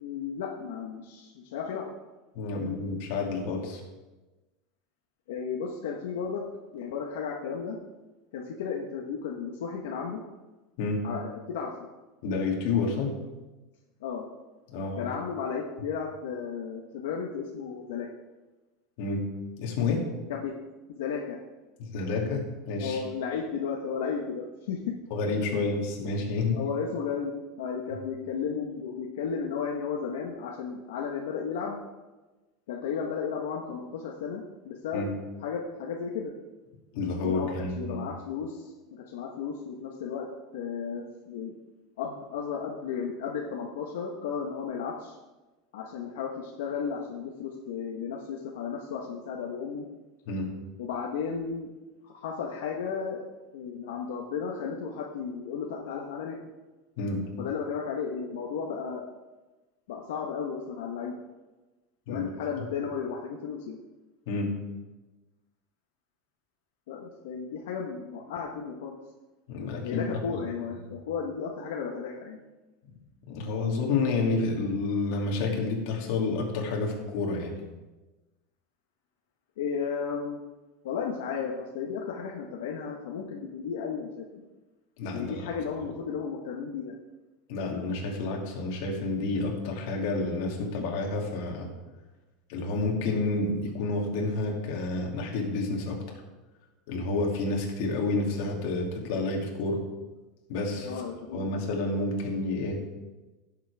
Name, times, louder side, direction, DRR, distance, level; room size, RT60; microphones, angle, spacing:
voice 1, 0.0-1.9 5.3-6.4 6.7-7.8 8.3-10.2 11.0-11.7 14.0-14.3 15.0-18.1 20.3-20.5 20.9-21.4 22.8-24.9 25.4-25.6 26.5-31.8 32.7-36.3 37.2-40.3 40.5-41.5 42.0-45.2 45.7-49.9 50.8-51.7 52.1-53.2 53.5-56.4 57.4-59.0 59.9-61.1 62.1-63.8 66.9-69.0 69.8-72.4 79.6-80.4 80.8-84.4 85.1-87.0 100.8-101.4, left 6 dB, 90° left, 0 dB, 1.2 m, -34 dB
voice 2, 2.3-3.8 10.8-11.0 12.2-13.1 14.7-15.1 19.0-19.2 19.6-20.0 21.8-23.0 25.1-26.6 34.9-35.1 36.9-38.1 50.3-50.5 57.0-57.2 62.1-62.3 64.3-64.5 69.5-70.0 73.3-77.5 85.0-85.4 87.5-91.7 92.5-96.0 96.9-99.8 100.5-100.9 101.3-102.8, left 3 dB, 55° left, -1 dB, 2.6 m, -29 dB
16.5 x 7.5 x 3.5 m, 1.2 s
supercardioid pair, 170°, 0 cm